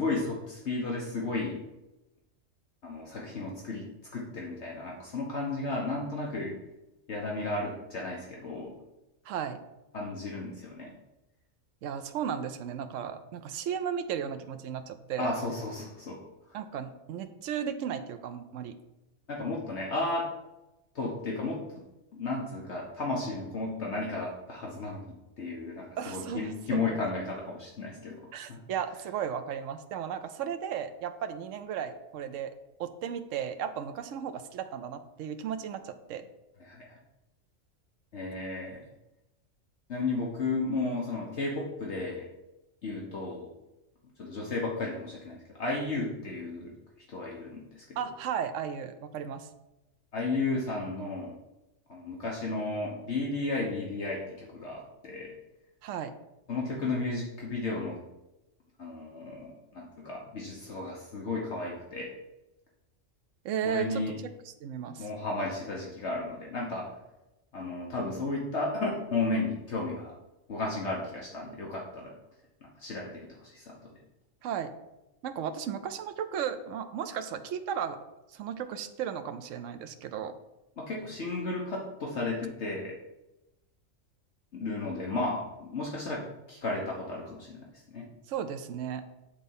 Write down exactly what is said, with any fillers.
ごいスピードですごいあの作品を作り作ってるみたいな、なんかその感じがなんとなくやだみがあるじゃないですけどはい。感じるんですよね。いや、そうなんですよね。だから、なんか シーエム 見てるような気持ちになっちゃっああ、て、そうそうそうそう。なんか熱中できないっていうか、あんまり。なんかもっとね、アートっていうかもっと、なんつうか、魂のこもった何かだったはずなのにっていう、なんかあ、すごいそうキキモい考そう。え方かもしれないですけど。いや、すごいわかります。でもなんかそれで、やっぱりにねんぐらいこれで追ってみて、やっぱ昔の方が好きだったんだなっていう気持ちになっちゃって。えー、ちなみに僕もその K-ポップ で言うと、ちょっと女性ばっかりかもしれないですけど、アイユー っていう人がいるんですけど、あ、はい、ああいう、わかります。アイユー さんのあの昔の ビーディーアイ、ビーディーアイ って曲があって、はい。その曲のミュージックビデオの、あのーなんていうか、美術とかがすごい可愛くて、それえー、ちょっとチェックにしてみます。もうハマりしてた時期があるので、なんか、あの、多分そういった方面に興味が、ご関心がある気がしたんで、よかったら、なんか調べてみてほしいです、後で。はい。なんか私昔の曲、まあ、もしかしたら聞いたらその曲知ってるのかもしれないですけど、まあ、結構シングルカットされててるので、まあ、もしかしたら聞かれたことあるかもしれないですね。そうですね。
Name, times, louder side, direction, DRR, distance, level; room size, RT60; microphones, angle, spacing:
voice 1, 0.0-1.6 2.8-3.8 4.1-6.6 7.1-8.7 9.9-10.9 15.2-16.2 19.3-20.3 20.9-21.6 22.1-25.0 25.4-28.1 28.5-28.6 36.6-37.0 38.1-38.8 39.9-42.3 42.8-43.5 44.2-46.7 47.1-47.8 50.1-51.3 51.9-55.3 56.5-58.0 58.8-62.1 63.6-64.2 65.0-66.9 67.5-70.1 70.5-72.1 72.8-73.9 80.8-82.9 84.5-87.7 87.9-88.1, left 3 dB, 60° left, -2 dB, 1.4 m, -33 dB
voice 2, 9.2-9.6 11.8-15.3 16.5-18.8 26.0-26.8 28.3-32.5 32.8-36.3 48.0-49.5 55.8-56.1 63.4-64.1 64.5-65.1 74.4-74.7 75.2-78.0 78.3-80.3 88.3-89.0, right 8 dB, 75° right, 8 dB, 1.0 m, -35 dB
8.8 x 4.1 x 5.5 m, 0.95 s
omnidirectional pair, 1.4 m